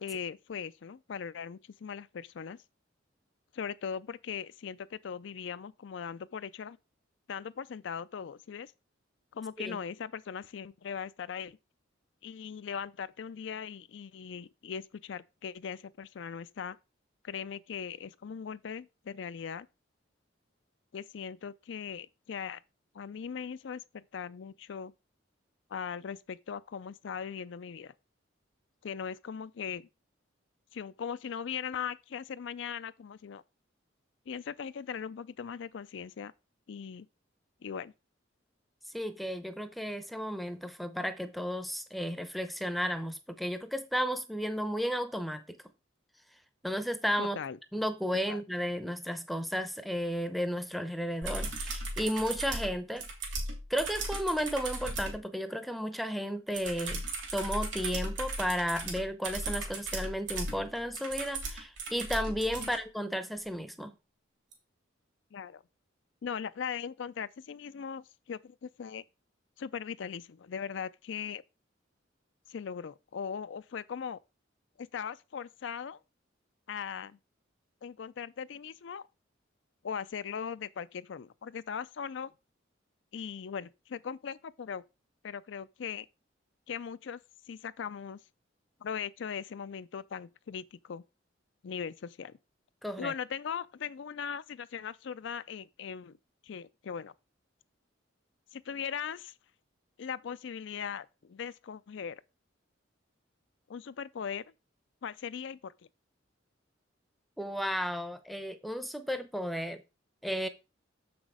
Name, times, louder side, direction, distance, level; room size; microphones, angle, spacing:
voice 1, 0.0-2.6 3.5-6.8 7.3-8.7 9.3-11.6 12.2-16.8 17.2-19.7 20.9-22.6 22.9-24.9 25.7-27.9 28.8-29.9 30.7-33.4 34.3-36.3 36.7-37.1 37.6-37.9 47.2-47.6 48.3-48.4 62.6-62.8 65.3-65.6 66.2-69.0 69.6-71.4 72.5-74.2 74.8-76.0 76.7-77.2 77.8-79.1 79.8-82.3 83.1-84.8 85.2-86.1 86.7-87.2 87.5-88.2 88.8-91.0 91.6-92.3 93.0-96.2 96.4-97.1 98.5-99.3 100.0-102.2 103.7-104.4 105.0-105.7, left 7 dB, 65° left, 0.4 m, -39 dB
voice 2, 38.9-45.4 46.6-47.4 47.7-53.1 53.7-57.0 57.3-63.9 92.8-93.1 107.4-109.8 110.2-110.5, equal, ahead, 0.7 m, -33 dB
sound 1, 51.2-55.2 56.5-62.8 64.5-64.6, right 2 dB, 70° right, 2.9 m, -37 dB
7.2 x 6.1 x 4.9 m
head